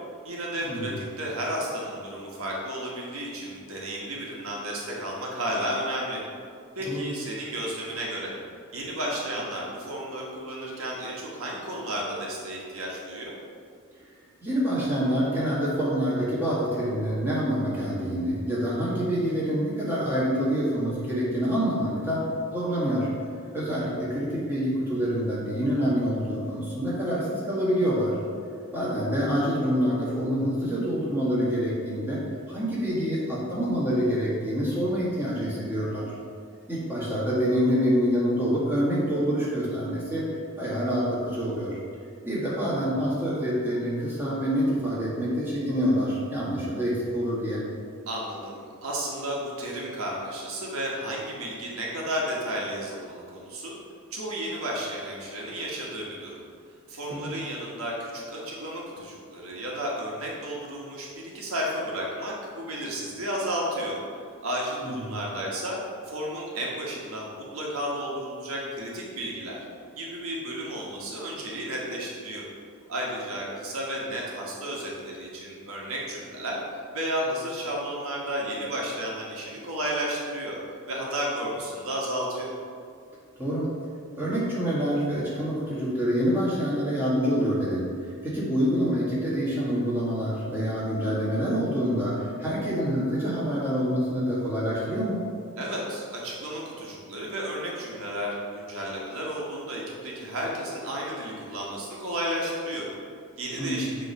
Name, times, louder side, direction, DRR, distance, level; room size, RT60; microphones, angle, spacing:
voice 1, 0.2-6.2 6.7-8.3 8.7-13.3 48.1-53.7 54.1-56.4 56.9-64.0 64.4-65.8 66.1-69.6 69.9-72.4 72.9-76.6 76.9-80.6 80.9-82.5 95.6-102.8 103.4-103.9, equal, 75° right, -3 dB, 1.4 m, -32 dB
voice 2, 14.4-22.2 22.5-23.1 23.5-28.1 28.7-32.2 32.5-36.1 36.7-40.2 40.6-41.8 42.3-47.6 57.1-57.4 64.8-65.2 83.4-83.7 84.2-87.9 88.2-95.2 103.6-103.9, equal, 10° right, -9 dB, 1.8 m, -26 dB
8.9 x 3.2 x 5.6 m, 2.2 s
head